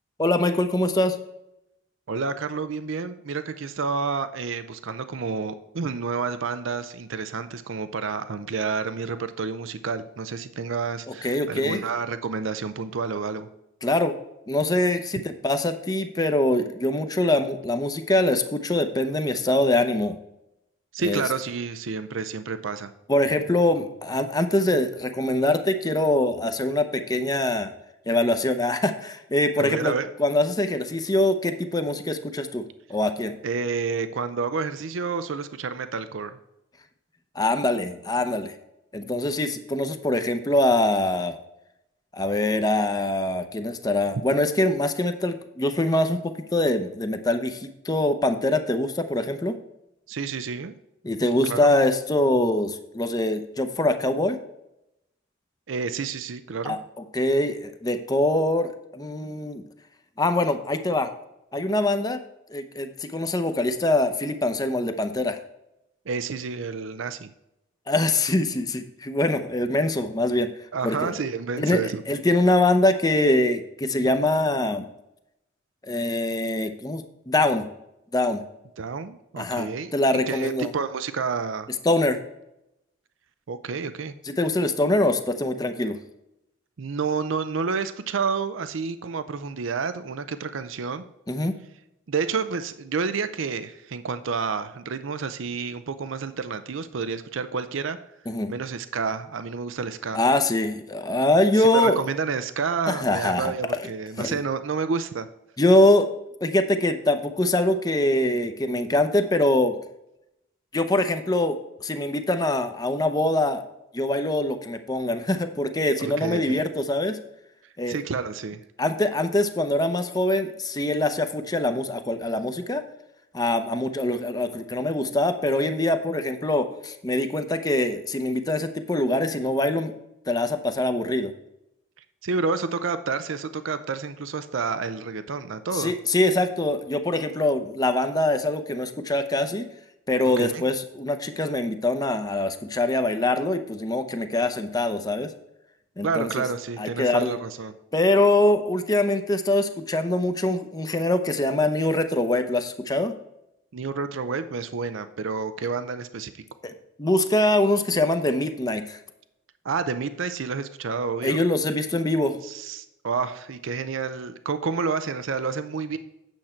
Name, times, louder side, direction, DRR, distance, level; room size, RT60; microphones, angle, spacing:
voice 1, 0.2-1.2 11.2-11.8 13.8-14.1 14.5-20.2 21.0-21.2 23.1-27.7 28.1-29.9 30.2-32.6 32.9-33.4 37.3-38.5 38.9-41.4 42.1-49.6 51.0-54.4 56.6-59.6 60.2-61.1 61.5-62.2 62.5-65.4 67.9-70.5 70.8-71.1 71.6-74.9 75.8-77.7 78.1-78.4 79.4-80.7 81.8-82.2 84.2-86.0 91.3-91.5 98.3-98.6 100.1-102.1 102.9-103.5 104.2-104.4 105.6-106.1 106.4-109.8 110.7-113.6 113.9-117.2 117.8-118.0 118.8-122.8 123.3-129.9 130.3-131.3 135.7-139.7 140.1-145.3 146.0-146.4 146.8-147.3 147.9-153.1 157.0-159.0 161.2-162.4, left 1 dB, 20° left, 8 dB, 0.7 m, -23 dB
voice 2, 2.1-13.5 20.9-22.9 29.6-30.1 33.4-36.4 50.1-50.7 51.5-51.7 55.7-56.8 66.1-67.3 70.7-72.0 78.8-79.9 80.3-81.7 83.5-84.2 86.8-91.0 92.1-98.0 98.5-100.2 101.6-105.3 116.0-116.6 117.9-118.6 132.2-135.9 140.4-140.6 146.0-147.7 153.7-156.3 159.6-161.4 162.4-166.0, right 5 dB, 75° right, 12 dB, 0.5 m, -29 dB
9.0 x 7.2 x 4.4 m, 0.86 s
head